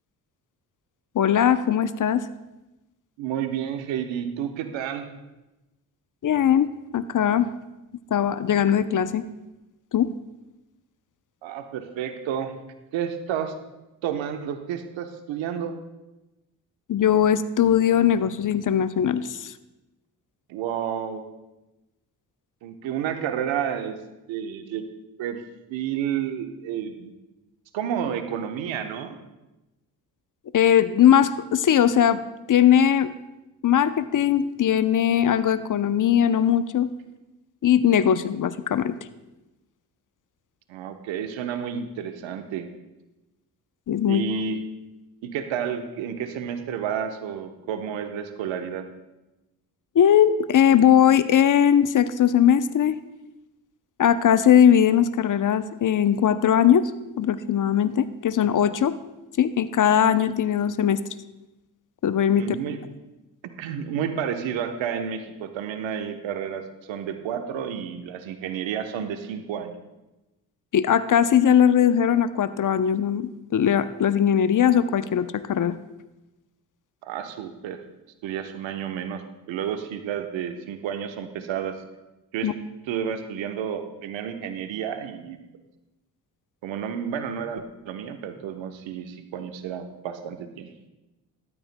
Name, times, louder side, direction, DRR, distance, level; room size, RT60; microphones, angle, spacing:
voice 1, 1.1-2.2 6.2-7.5 8.1-9.2 9.9-10.1 16.9-19.5 30.5-32.2 32.5-33.1 33.6-36.9 37.6-39.0 43.9-44.2 49.9-52.9 54.0-56.9 57.2-58.9 59.4-61.0 62.0-62.5 70.7-75.8 82.4-82.5, left 9 dB, 45° left, 14 dB, 0.6 m, -20 dB
voice 2, 3.2-5.1 11.4-12.5 12.9-13.5 14.0-15.8 20.5-21.2 22.6-24.0 24.3-24.8 25.2-25.4 25.7-27.1 27.7-29.2 40.7-42.7 44.1-44.6 45.2-48.9 62.4-62.8 63.6-69.8 77.0-77.8 78.2-81.8 82.3-82.5 82.9-85.4 86.6-90.7, right 8 dB, 75° right, 7 dB, 1.0 m, -30 dB
13.5 x 13.0 x 2.2 m, 1.0 s
hypercardioid pair, 40°, 46 cm